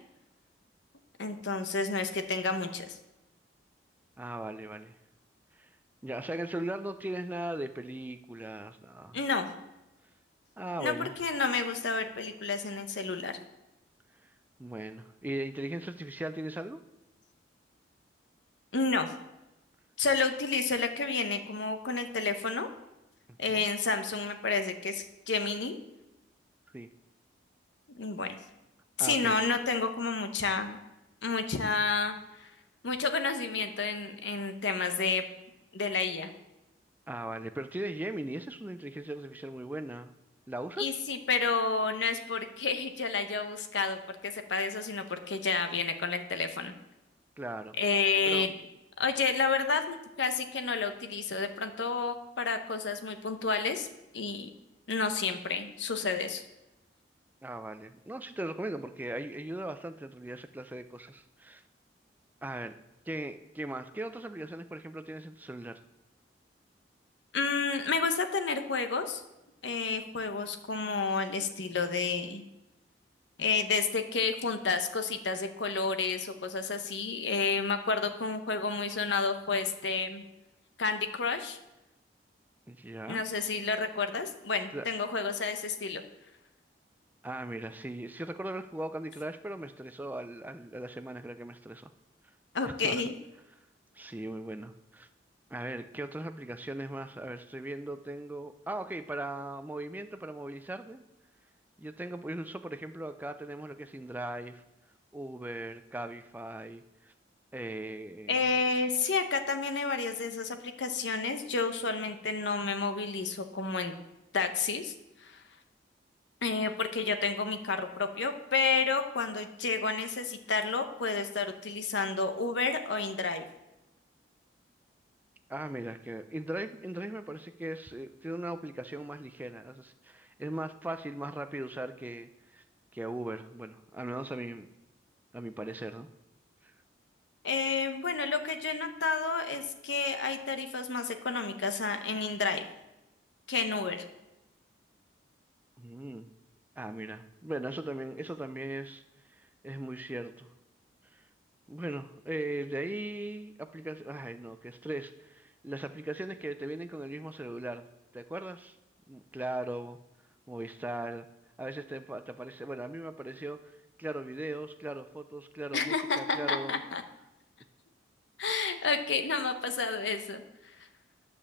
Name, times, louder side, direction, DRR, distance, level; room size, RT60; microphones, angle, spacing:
voice 1, 1.2-3.0 9.1-9.5 10.8-13.4 18.7-19.1 20.0-22.7 23.4-25.8 27.9-28.4 29.0-30.8 31.2-32.5 32.8-35.2 35.7-36.3 40.8-46.7 47.8-48.5 49.0-53.9 54.1-54.5 54.9-56.4 67.3-69.2 69.6-72.4 73.4-80.2 80.8-81.6 83.1-86.0 92.5-93.1 108.3-113.9 114.3-114.9 115.2-115.4 116.4-123.4 137.4-142.7 143.5-144.0 165.7-167.0 168.4-170.4, left 4 dB, 85° left, 8 dB, 0.9 m, -30 dB
voice 2, 4.2-4.9 5.5-5.7 6.0-9.2 10.6-11.1 14.6-16.8 23.5-23.7 26.7-26.9 29.0-29.5 37.1-40.1 40.5-41.0 47.4-47.8 48.3-48.5 57.4-61.6 62.4-62.7 63.1-65.8 82.7-83.2 84.7-84.9 87.2-91.9 92.6-93.0 93.9-95.1 95.5-101.0 101.8-104.6 105.1-107.1 107.5-108.4 125.5-132.6 132.9-134.7 135.3-136.1 136.6-136.7 145.8-146.3 146.8-149.0 149.3-150.5 151.1-151.2 151.7-157.8 158.1-158.8 159.1-160.0 160.5-161.3 161.6-166.8, right 1 dB, 10° right, 9 dB, 0.3 m, -39 dB
9.8 x 5.1 x 7.0 m, 0.98 s
head